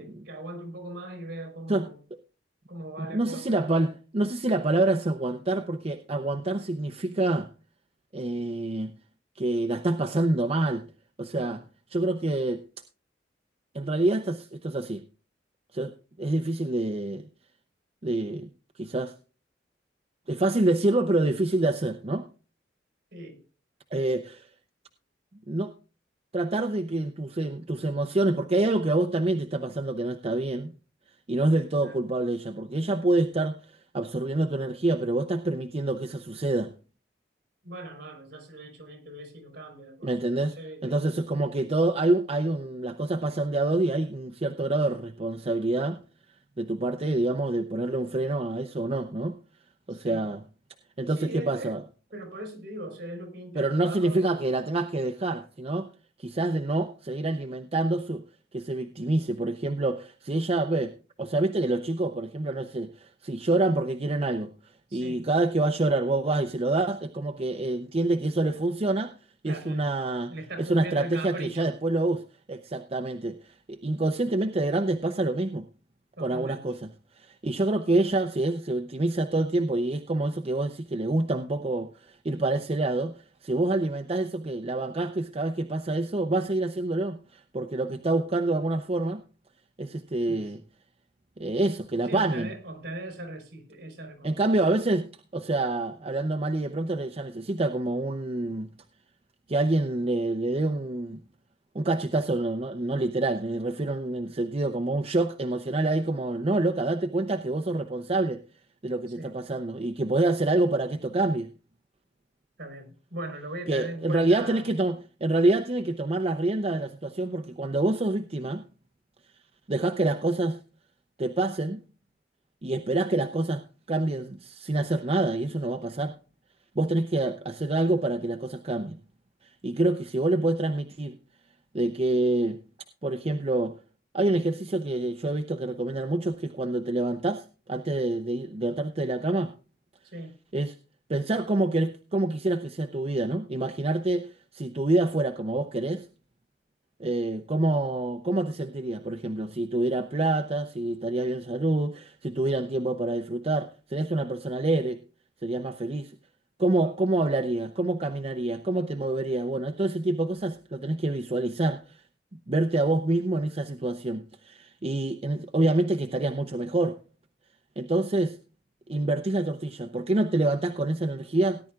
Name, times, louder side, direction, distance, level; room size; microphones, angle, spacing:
voice 1, 0.0-2.0 2.7-3.6 11.3-11.6 23.1-23.4 31.8-32.0 37.6-41.0 49.9-50.3 51.1-51.7 52.1-54.5 64.9-65.3 69.4-69.8 70.3-71.7 76.2-76.7 90.3-90.5 92.0-94.6 109.2-109.3 112.6-114.7 140.1-140.4 156.8-156.9, right 1 dB, 60° right, 4.2 m, -39 dB
voice 2, 3.0-7.5 8.1-8.9 9.4-10.8 11.2-11.6 11.9-12.6 13.7-15.0 15.7-15.9 16.2-17.2 18.0-18.5 18.8-19.1 20.3-22.3 23.9-24.5 25.5-25.7 26.3-30.7 31.3-36.7 40.0-40.6 40.8-46.0 46.6-49.4 49.9-50.4 51.0-51.8 53.6-55.9 56.2-58.2 58.5-60.9 61.2-64.5 64.9-69.1 69.4-70.3 70.6-72.2 72.5-75.7 76.2-83.1 83.4-89.2 89.8-90.6 91.4-92.5 94.2-95.1 95.3-98.7 99.5-101.2 101.7-108.4 108.8-111.5 113.7-118.6 119.7-120.6 121.2-121.8 122.6-123.6 123.9-126.1 126.8-129.0 129.4-131.2 131.7-132.6 133.0-133.7 134.1-139.5 140.5-140.8 141.1-146.1 147.0-155.0 155.4-156.1 156.6-162.0 162.3-167.0 167.8-168.4 168.9-171.6, right 2 dB, 35° right, 0.7 m, -27 dB
18.5 x 10.5 x 2.4 m
head